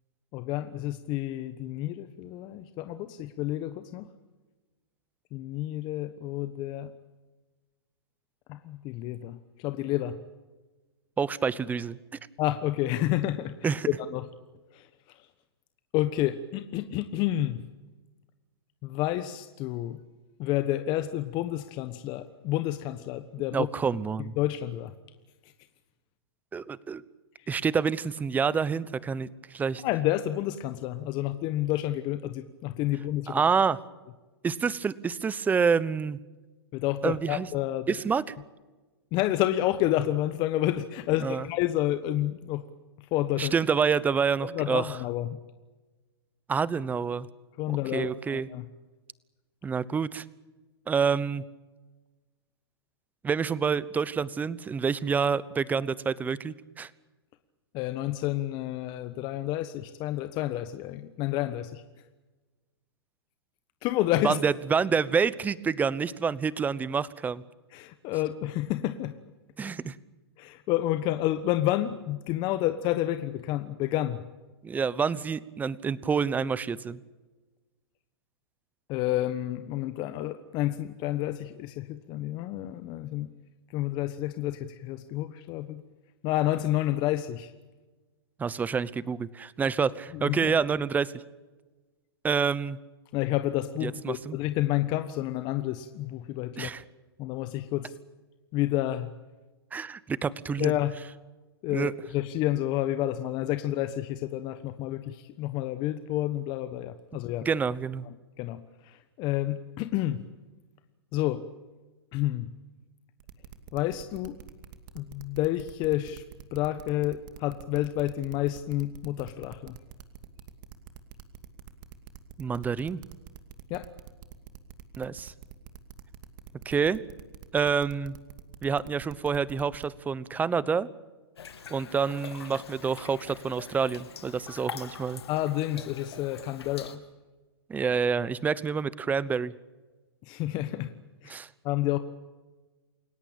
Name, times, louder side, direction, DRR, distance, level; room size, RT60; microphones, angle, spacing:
voice 1, 0.3-4.0 5.3-6.9 8.5-10.2 12.4-14.3 14.7-15.3 15.9-17.6 18.8-20.0 20.4-23.7 24.4-24.9 27.4-27.5 29.8-33.4 36.7-37.9 39.1-42.6 43.0-43.5 44.4-45.4 47.6-48.7 57.7-61.8 63.8-64.4 67.7-69.1 70.4-74.2 78.9-83.3 83.7-85.8 86.2-87.5 90.1-90.5 93.1-96.7 97.2-98.0 98.5-99.1 100.6-100.9 101.6-107.5 108.4-110.2 111.1-111.4 112.1-112.5 113.7-114.3 114.9-116.2 116.5-119.8 123.7-123.9 135.3-137.0 140.3-140.9 141.2-141.4 141.6-142.0, left 14 dB, 35° left, 10 dB, 1.2 m, -30 dB
voice 2, 11.2-12.0 13.6-13.9 23.5-24.3 26.5-27.0 27.5-29.8 33.3-33.8 34.4-36.2 37.0-37.5 37.9-38.2 41.2-41.4 43.4-45.0 46.5-47.3 47.7-48.5 49.6-50.2 50.9-51.4 53.2-56.9 64.2-67.4 69.6-70.0 74.6-77.0 88.4-91.2 92.2-92.8 93.8-94.4 96.6-96.8 99.7-100.7 101.7-101.9 107.4-108.0 122.4-123.0 125.0-125.3 126.6-127.0 127.5-128.1 128.6-130.9 131.7-135.2 137.7-139.5 141.3-141.5, right 6 dB, 10° right, 19 dB, 0.9 m, -28 dB
sound 1, 113.2-129.8, right 12 dB, 50° right, 2.6 m, -46 dB
sound 2, 131.4-137.0, left 7 dB, 80° left, 2.7 m, -44 dB
28.5 x 17.5 x 8.8 m, 1.2 s
hypercardioid pair, 130°, 13 cm